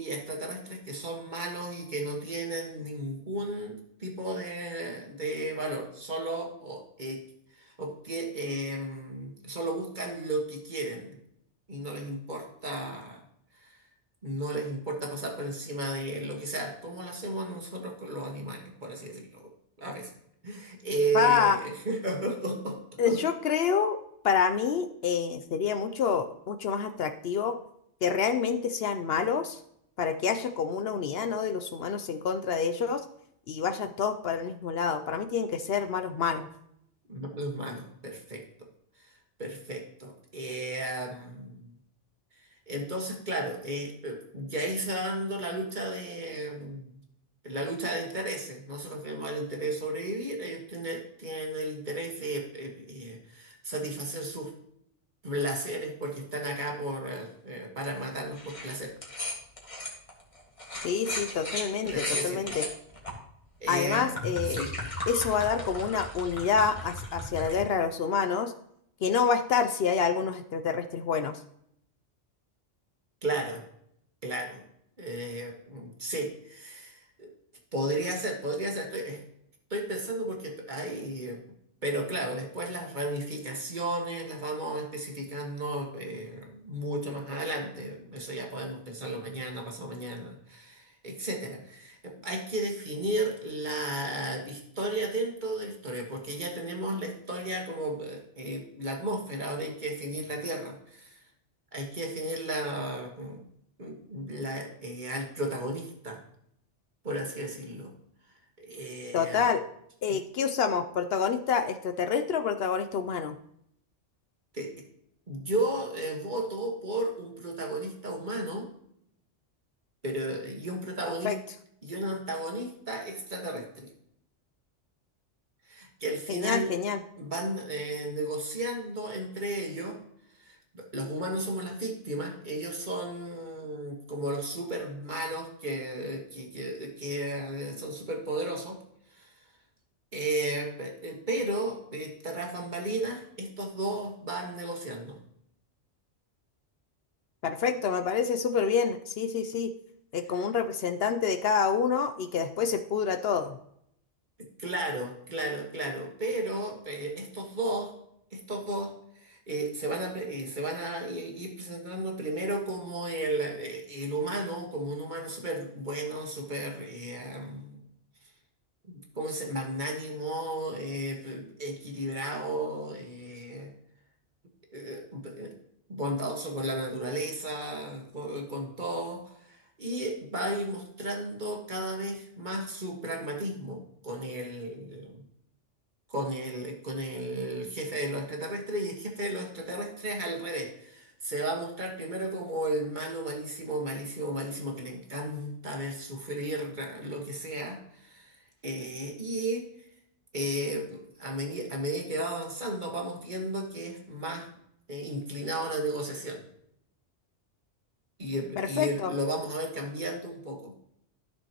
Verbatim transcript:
extraterrestres que son malos y que no tienen ningún tipo de, de valor, solo, o, eh, obtie- eh, solo buscan lo que quieren y no les importa, no les importa pasar por encima de lo que sea, como lo hacemos nosotros con los animales, por así decirlo, a veces. Eh, Va, eh, yo creo, para mí, eh, sería mucho, mucho más atractivo que realmente sean malos para que haya como una unidad, ¿no? De los humanos en contra de ellos y vayan todos para el mismo lado. Para mí tienen que ser malos malos. malos, malos, perfecto, perfecto. Eh, Entonces, claro, eh, eh, ya ahí se va dando la lucha de la lucha de intereses. Nosotros tenemos el interés de sobrevivir, ellos tienen, tienen el interés de eh, eh, satisfacer sus placeres porque están acá por, eh, eh, para matarnos por placer. Sí, sí, totalmente, Sí, sí. totalmente. Además, Eh, eh, sí, eso va a dar como una unidad hacia hacia la guerra de los humanos que no va a estar si hay algunos extraterrestres buenos. claro, claro. Eh, sí. Podría ser, podría ser. Estoy, estoy pensando porque hay, pero claro, después las ramificaciones las vamos especificando eh, mucho más adelante. Eso ya podemos pensarlo mañana, pasado mañana, etcétera. Hay que definir la historia dentro de la historia, porque ya tenemos la historia como eh, la atmósfera, ahora hay que definir la Tierra. Hay que definir la, la, eh, al protagonista, por así decirlo. Eh, Total. Eh, ¿qué usamos? ¿Protagonista extraterrestre o protagonista humano? te- yo eh, voto por un protagonista humano, pero y un protagonista Perfecto. y un antagonista extraterrestre, que al Genial, final genial. van eh, negociando entre ellos. Los humanos somos las víctimas, ellos son como los super malos que, que, que- que son super poderosos. Eh, pe- eh, pero eh, tras bambalinas, estos dos van negociando. Perfecto, me parece súper bien. Sí, sí, sí. Es como un representante de cada uno y que después se pudra todo. Claro, claro, claro. Pero eh, estos dos, estos dos eh, se van a, pre- eh, se van a i- ir presentando primero como el, eh, el humano, como un humano súper bueno, súper, eh, ¿cómo se dice? Magnánimo, eh, equilibrado, eh, eh, bondadoso con la naturaleza, con, con todo, y va a ir mostrando cada vez más su pragmatismo con el, con el, con el jefe de los extraterrestres, y el jefe de los extraterrestres al revés. Se va a mostrar primero como el malo, malísimo, malísimo, malísimo, que le encanta ver sufrir lo que sea, eh, y eh, a, medi- a medida que va avanzando, vamos viendo que es más eh, inclinado a la negociación. Y, y Perfecto. lo vamos a ver cambiando un poco.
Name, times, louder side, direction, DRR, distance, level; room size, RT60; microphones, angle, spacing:
voice 1, 0.0-7.2 7.5-11.1 11.7-13.2 13.6-13.8 14.2-19.5 19.8-20.1 20.4-22.8 23.0-23.2 37.1-38.7 39.0-39.1 39.4-41.7 42.7-47.0 47.4-54.5 55.2-58.9 61.8-62.6 63.6-64.1 64.5-64.7 73.2-73.6 74.2-74.6 75.0-77.3 77.7-79.2 79.7-81.4 81.8-101.2 101.7-103.4 103.8-106.2 107.0-107.9 108.6-109.5 110.1-110.2 114.5-114.7 115.3-118.7 120.0-121.3 121.8-123.9 125.7-126.7 127.2-130.0 130.4-138.8 139.1-139.3 140.1-145.2 154.4-157.9 158.3-167.8 168.9-173.7 174.7-175.5 175.9-185.2 186.1-198.3 198.6-199.6 200.3-204.5 204.9-206.5 208.2-210.7, right 1 dB, 45° right, 2 dB, 1.6 m, -34 dB
voice 2, 21.1-21.6 23.0-24.0 24.2-27.6 28.0-29.6 30.0-33.1 33.5-36.5 60.8-62.7 63.7-64.6 65.1-68.5 69.0-71.4 109.1-109.6 110.0-113.4 121.2-121.4 126.3-127.0 147.4-149.7 150.1-153.6 208.6-209.1, left 6 dB, 65° left, 10 dB, 0.7 m, -27 dB
sound 1, 58.3-58.7 59.0-63.1 63.7-67.6, left 1 dB, 30° left, 1.6 m, -36 dB
12.5 x 6.3 x 2.9 m, 0.72 s
omnidirectional pair, 1.2 m